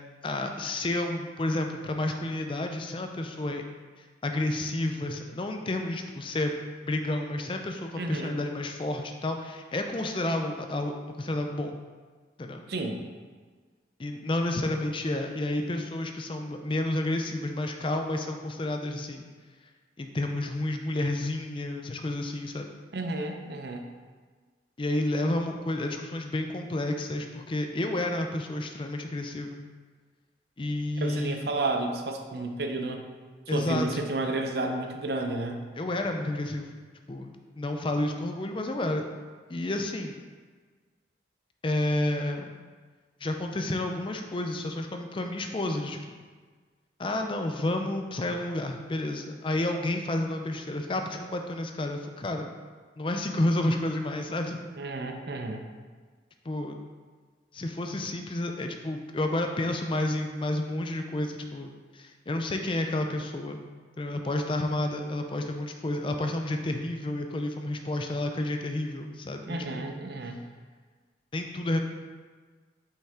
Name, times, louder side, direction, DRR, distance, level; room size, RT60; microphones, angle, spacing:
voice 1, 0.2-3.6 4.2-10.9 11.2-11.7 12.4-12.6 14.0-19.3 20.0-22.7 24.8-29.6 30.6-31.5 33.5-34.1 35.7-36.8 37.1-39.1 39.5-40.2 41.6-42.5 43.2-46.2 47.0-52.5 53.0-54.6 56.4-56.8 57.5-63.6 64.0-69.9 71.3-71.8, left 1 dB, 30° left, 4 dB, 0.4 m, -30 dB
voice 2, 8.0-8.3 12.7-13.0 22.9-23.8 31.0-33.0 33.5-35.6 54.8-55.7 69.5-70.4, right 2 dB, 60° right, 4 dB, 0.6 m, -31 dB
5.7 x 5.6 x 3.6 m, 1.5 s
head